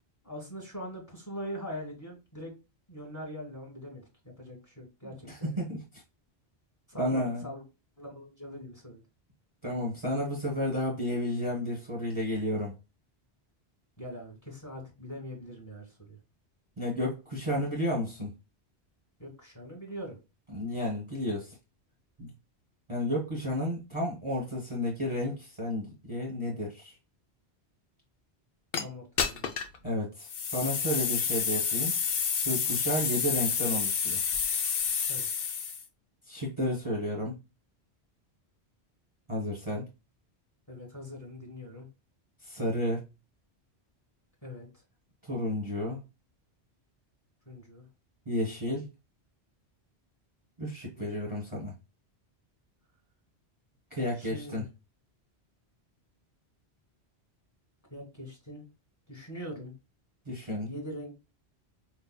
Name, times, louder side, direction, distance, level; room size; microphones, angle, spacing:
voice 1, 0.2-2.5 2.9-5.5 6.9-7.6 8.0-9.0 14.0-16.2 19.2-20.2 28.8-29.5 35.1-35.4 40.7-41.9 44.4-44.7 47.5-47.8 51.0-51.3 54.2-54.6 57.9-58.6 59.1-59.7 60.6-61.3, equal, 15° left, 1.5 m, -42 dB
voice 2, 5.3-5.8 7.0-7.5 9.6-12.7 16.8-18.3 20.5-21.5 22.2-22.3 22.9-26.9 29.8-32.0 32.5-34.2 36.3-37.4 39.3-39.9 42.4-43.0 45.3-46.0 48.3-48.8 50.6-51.7 53.9-54.6 60.3-60.7, left 1 dB, 30° right, 1.0 m, -32 dB
sound 1, 28.7-28.8 29.2-29.8 30.2-35.8, left 6 dB, 65° left, 0.7 m, -29 dB
4.6 x 2.7 x 2.2 m
omnidirectional pair, 1.1 m